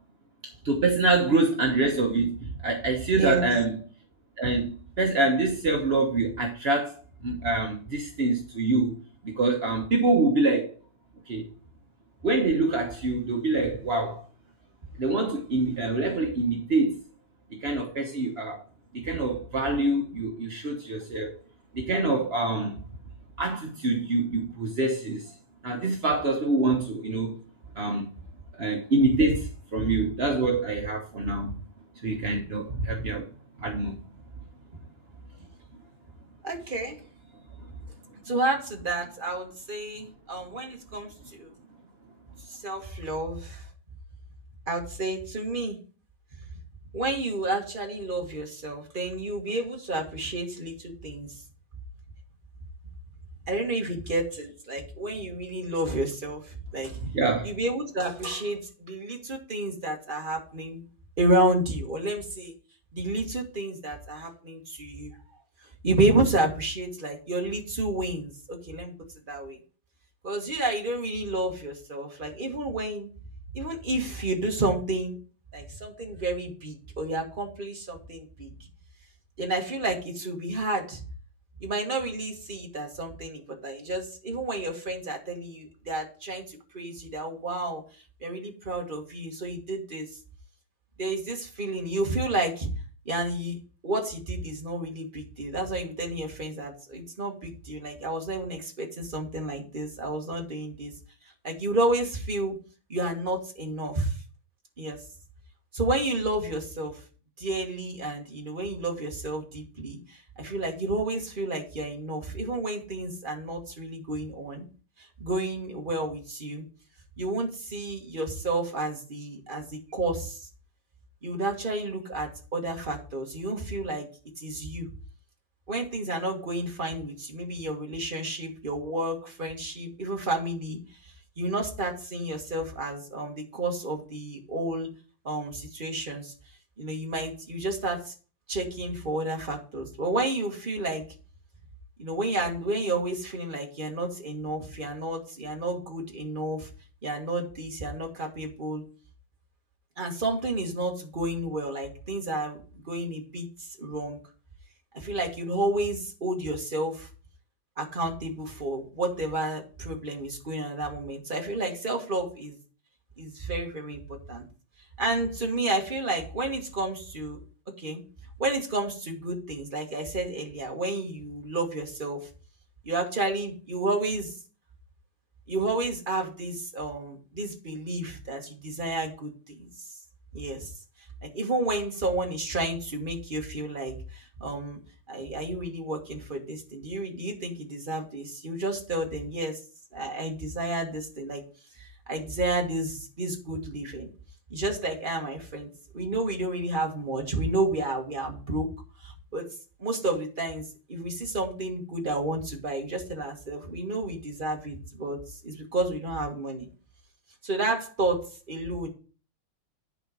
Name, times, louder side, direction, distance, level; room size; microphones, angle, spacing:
voice 1, 0.6-3.8 4.4-10.7 11.3-11.5 12.2-14.2 15.0-17.0 17.5-18.6 18.9-21.4 21.7-22.8 23.4-25.3 25.6-27.4 27.7-28.1 28.5-31.5 32.0-33.3 33.6-34.0 57.0-57.5, right 3 dB, 40° right, 0.9 m, -25 dB
voice 2, 3.1-3.5 36.4-37.0 38.2-41.5 42.5-43.7 44.7-45.8 46.9-51.3 53.5-57.0 57.4-60.9 61.2-62.5 62.9-65.1 65.8-68.9 69.3-69.6 70.2-73.1 73.5-75.2 75.5-78.5 79.4-81.0 81.6-87.8 88.2-90.1 91.0-92.7 93.0-93.6 93.8-100.9 101.4-102.6 102.9-104.1 104.8-105.0 105.7-107.0 107.4-114.7 115.2-116.6 117.2-120.4 121.2-124.1 124.4-124.9 125.7-130.8 131.4-134.9 135.2-136.3 136.8-138.1 138.5-141.0 142.0-146.7 147.0-148.8 150.0-152.6 152.8-154.2 154.9-157.1 157.8-162.5 163.2-164.4 165.0-167.4 167.8-168.0 168.4-172.3 172.8-174.3 175.5-179.7 180.3-180.7 181.2-184.8 185.1-189.6 189.9-191.4 191.8-194.1 194.5-198.7 199.0-199.4 199.8-206.7 207.4-208.9, right 2 dB, 25° right, 1.6 m, -30 dB
11.0 x 4.5 x 4.9 m
omnidirectional pair, 2.4 m